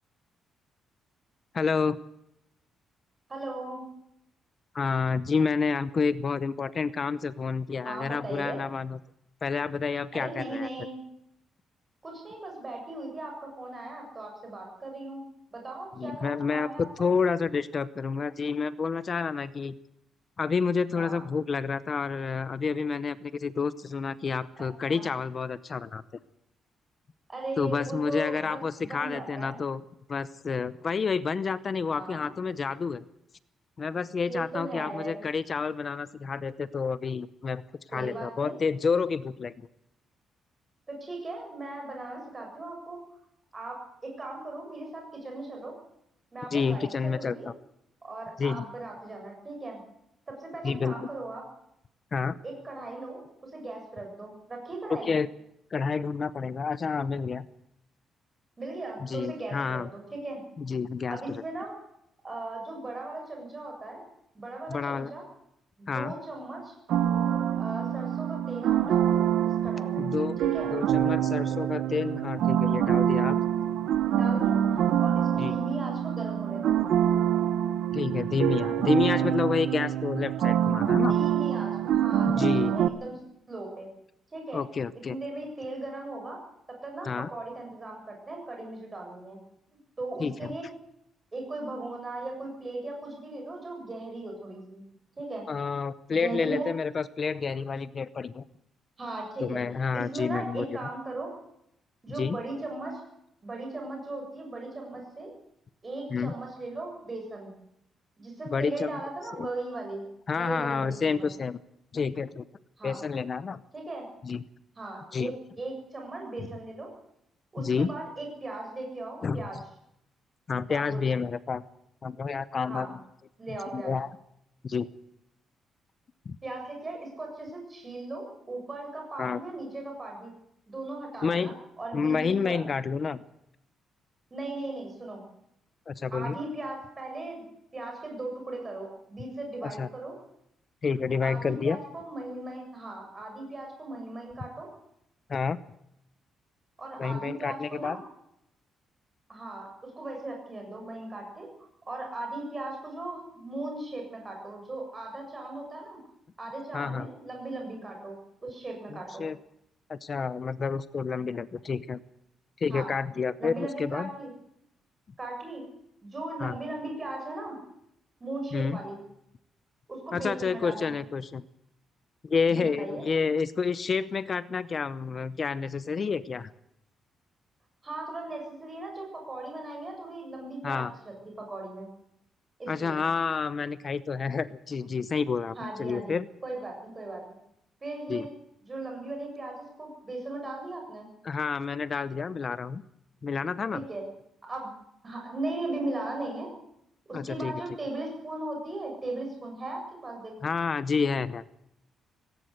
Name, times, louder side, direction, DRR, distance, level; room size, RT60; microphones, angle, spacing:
voice 1, 1.5-2.0 4.7-9.0 9.4-10.7 16.0-19.8 20.4-26.0 27.6-29.8 30.1-33.0 33.8-37.6 37.9-39.7 46.5-47.5 48.4-48.7 50.6-51.1 52.1-52.4 55.0-55.3 55.7-57.4 59.0-59.9 60.6-61.2 64.7-65.1 65.9-66.1 70.0-70.4 70.7-73.4 75.4-75.6 77.9-81.1 82.3-82.8 84.5-85.2 87.0-87.3 90.2-90.5 95.5-98.4 99.4-100.8 102.2-102.4 106.1-106.3 108.5-108.9 109.4-109.5 110.3-111.6 111.9-112.4 112.8-113.6 114.2-114.4 115.1-115.3 117.6-117.9 119.2-119.4 120.5-121.6 122.0-123.0 123.7-124.1 124.6-124.9 126.3-126.4 129.2-129.4 131.2-131.5 131.9-133.2 135.9-136.3 139.6-139.9 140.8-141.8 145.3-145.6 147.0-148.0 156.7-157.1 159.2-159.4 159.9-162.0 162.6-164.1 166.4-166.5 168.5-168.8 170.1-171.4 172.2-176.5 180.6-180.9 182.7-186.2 188.1-188.2 191.2-192.8 193.2-193.8 197.1-197.5 200.4-201.4, left 5 dB, 35° left, 15 dB, 0.7 m, -29 dB
voice 2, 3.3-3.8 7.8-8.6 10.1-11.0 12.0-15.2 15.5-17.1 20.9-21.2 24.6-25.1 27.3-29.6 31.9-32.3 34.3-35.2 37.9-38.6 40.9-43.0 43.5-45.7 46.3-47.5 48.0-49.8 50.3-51.4 52.4-55.1 58.6-60.4 61.1-61.7 62.2-64.0 64.3-65.2 65.8-66.7 67.5-70.1 70.5-70.7 74.1-76.8 81.0-83.2 83.5-83.9 84.3-84.6 85.1-86.4 86.7-89.4 89.7-90.6 91.3-94.8 95.2-95.4 96.2-96.7 99.0-99.6 99.9-101.3 102.0-103.0 103.4-105.3 105.8-107.5 108.2-110.0 110.3-111.3 112.8-113.0 113.7-114.1 114.8-116.9 117.5-119.6 120.7-121.0 122.7-122.9 123.4-123.9 126.4-130.3 130.7-132.6 134.3-135.2 136.1-137.5 137.7-140.1 141.2-144.7 146.8-148.0 149.3-151.5 151.9-156.0 156.4-159.3 162.7-162.9 163.4-164.3 165.2-165.6 166.1-167.6 168.2-169.0 169.9-170.9 172.5-173.0 177.8-181.9 182.6-183.0 185.6-186.2 186.4-187.2 187.8-188.3 188.7-191.1 193.7-194.0 194.5-194.7 195.0-196.5 197.1-200.5, right 2 dB, 20° right, 2 dB, 7.5 m, -38 dB
sound 1, 66.9-82.9, right 10 dB, 80° right, 1.2 m, -26 dB
18.5 x 18.0 x 8.1 m, 0.77 s
cardioid pair, 150°, 0 cm